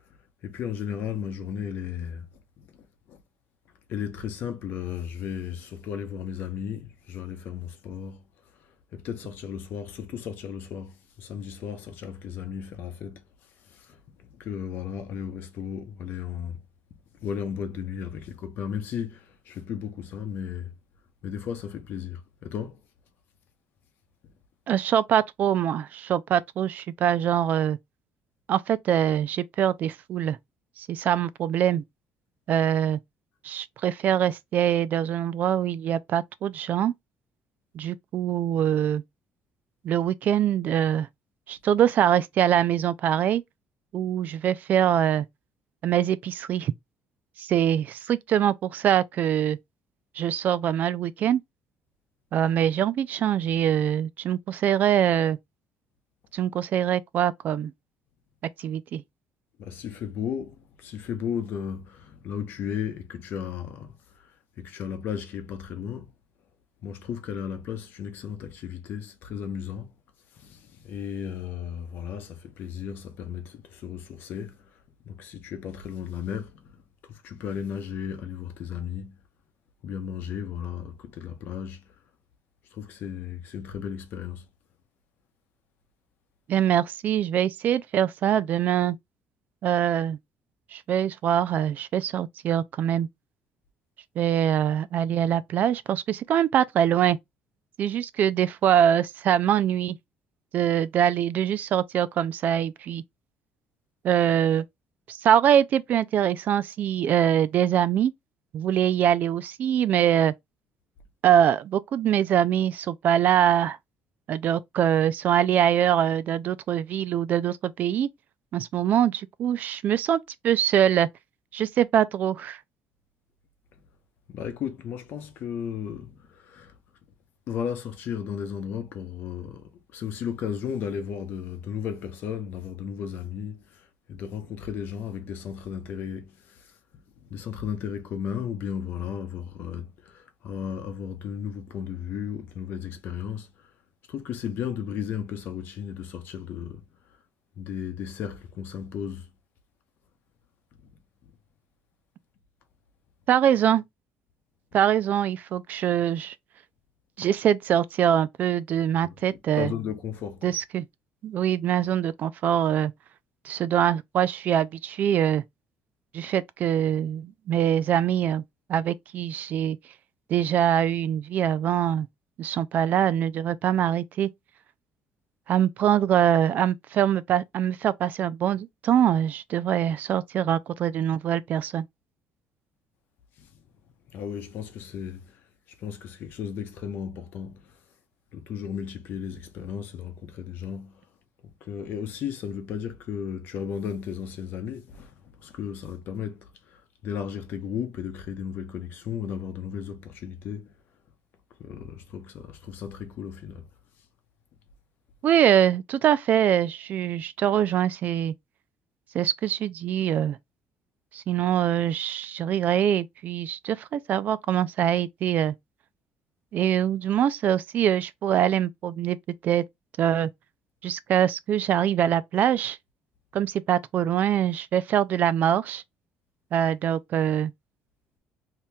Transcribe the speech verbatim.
Et puis en général, ma journée, elle est, elle est très simple. Euh, Je vais surtout aller voir mes amis, je vais aller faire mon sport et peut-être sortir le soir, surtout sortir le soir. Le samedi soir, sortir avec les amis, faire la fête. Que voilà, aller au resto, ou aller en, ou aller en boîte de nuit avec les copains, même si je fais plus beaucoup ça, mais, mais des fois ça fait plaisir. Et toi? Euh, Je sors pas trop, moi. Je sors pas trop. Je suis pas genre. euh, En fait, euh, j'ai peur des foules. C'est ça mon problème. Euh, je préfère rester dans un endroit où il n'y a pas trop de gens. Du coup, euh, le week-end, euh, j'ai tendance à rester à la maison pareil, où je vais faire euh, mes épiceries. C'est strictement pour ça que je sors vraiment le week-end. Euh, mais j'ai envie de changer. Euh, tu me conseillerais, euh, tu me conseillerais quoi comme activité? Bah, s'il fait beau, s'il fait beau de là où tu es et que tu as, et que tu as la plage qui est pas très loin, moi je trouve qu'aller à la plage c'est une excellente activité, c'est très amusant. Et euh, voilà, ça fait plaisir, ça permet de, de se ressourcer. Donc si tu es pas très loin de la mer, je trouve que tu peux aller nager, aller voir tes amis, ou bien manger, voilà, à côté de la plage. Je trouve que c'est que c'est une très belle expérience. Bien, merci. Je vais essayer de faire ça demain. Euh, je vais voir, euh, je vais sortir quand même. Je vais euh, aller à la plage parce que c'est quand même pas très loin. C'est juste que des fois, euh, ça m'ennuie de d'aller, de juste sortir comme ça. Et puis, euh, ça aurait été plus intéressant si euh, des amis voulaient y aller aussi, mais euh, euh, beaucoup de mes amis sont pas là, euh, donc euh, sont allés ailleurs, euh, dans d'autres villes ou dans d'autres pays en ce moment. Du coup, je me sens un petit peu seule. Je sais pas trop. Bah écoute, moi je pense que voilà, sortir dans des endroits pour euh, c'est aussi l'occasion d'aller voir de, de nouvelles personnes, d'avoir de nouveaux amis et de rencontrer des gens avec des centres d'intérêt, des centres d'intérêt communs, ou bien voilà, avoir, euh, à- avoir de nouveaux points de vue, ou de nouvelles expériences. Je trouve que c'est bien de briser un peu sa routine et de sortir de, des, des cercles qu'on s'impose. T'as raison, t'as raison. Il faut que je, je- j'essaie de sortir un peu de ma tête, Ta euh, zone de confort, de quoi. ce que, oui, de ma zone de confort, euh, de ce dont à quoi je suis habituée, euh, du fait que mes amis euh, avec qui j'ai déjà eu une vie avant euh, ne sont pas là, ne devraient pas m'arrêter à me prendre, euh, à me faire me, pa- à me faire passer un bon temps. Euh, je devrais sortir rencontrer de nouvelles personnes. Ah oui, je pense que c'est, je pense que c'est quelque chose d'extrêmement important, de toujours multiplier les expériences et de rencontrer des gens. Donc, euh, et aussi, ça ne veut pas dire que tu abandonnes tes anciens amis, parce que ça va te permettre d'élargir tes groupes et de créer des nouvelles connexions et d'avoir de nouvelles opportunités. Donc, euh, je trouve que ça, je trouve ça très cool au final. Oui, euh, tout à fait. Je, je te rejoins. C'est, c'est ce que tu dis. euh, Sinon, euh, je rirai et puis je te ferai savoir comment ça a été. euh, et ou du moins, ça aussi, euh, je pourrais aller me promener peut-être euh, jusqu'à ce que j'arrive à la plage. Comme c'est pas trop loin, je vais faire de la marche. Euh, donc, euh,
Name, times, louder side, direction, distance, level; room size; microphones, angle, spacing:
voice 1, 0.4-2.3 2.6-2.7 3.1-3.2 3.9-8.2 8.9-13.2 13.7-14.0 14.4-16.6 17.2-20.7 21.2-22.8 59.6-63.9 64.6-66.1 66.8-69.9 70.4-74.6 75.1-76.5 77.2-79.1 79.8-81.8 82.7-84.4 124.3-126.7 127.5-133.6 134.1-136.6 137.2-143.5 144.1-146.8 147.6-149.2 159.0-160.4 183.4-183.5 184.1-185.3 185.8-187.6 188.3-190.9 191.6-195.1 195.4-196.4 196.7-200.7 201.6-203.6, left 8 dB, 60° left, 0.8 m, -35 dB
voice 2, 24.7-27.8 28.5-30.4 30.8-31.8 32.5-33.0 33.4-36.9 37.7-39.0 39.8-41.1 41.5-43.4 43.9-45.3 45.8-46.7 47.4-49.6 50.2-51.4 52.3-55.4 56.3-57.7 58.6-59.0 86.5-89.0 89.6-90.2 90.7-93.1 94.2-97.2 97.8-100.0 100.5-103.0 104.0-104.6 105.1-108.1 108.5-110.3 111.2-113.8 114.3-118.1 118.5-121.1 121.5-122.6 153.3-153.8 154.7-156.3 157.2-159.7 160.4-160.9 161.2-162.9 163.5-165.4 166.1-168.4 168.7-169.8 170.3-172.1 172.4-174.3 175.5-181.9 205.2-208.3 209.1-210.4 211.1-215.5 216.5-219.2 219.4-219.6 220.0-220.3 220.8-222.8 223.3-225.8 226.5-227.5, right 10 dB, 50° right, 0.3 m, -23 dB
2.9 x 2.8 x 3.4 m
cardioid pair, 145°, 4 cm